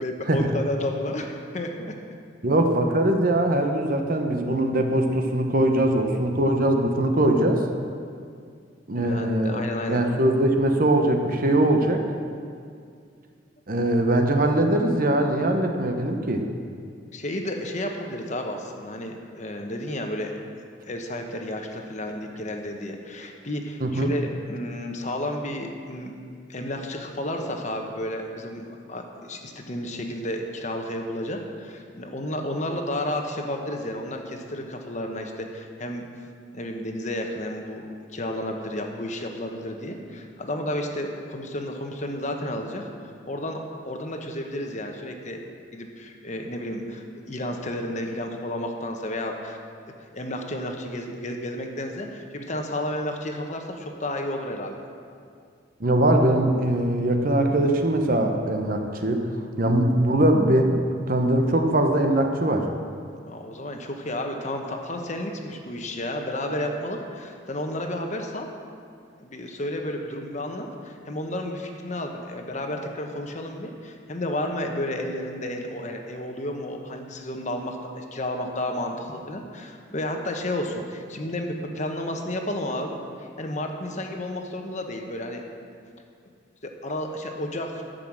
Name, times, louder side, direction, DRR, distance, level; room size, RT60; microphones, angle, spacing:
voice 1, 0.0-1.9 8.9-10.0 17.1-20.3 20.8-26.1 26.5-36.0 36.5-37.9 38.1-45.5 45.7-49.6 50.1-54.8 63.3-68.5 69.2-85.4 86.6-87.8, left 1 dB, 40° left, 3 dB, 1.1 m, -32 dB
voice 2, 2.4-7.6 8.9-9.6 9.9-12.0 13.7-16.4 23.8-24.1 55.8-59.3 59.6-60.8 61.1-62.7, right 1 dB, 50° right, 4 dB, 1.0 m, -21 dB
12.0 x 6.7 x 7.7 m, 2.3 s
head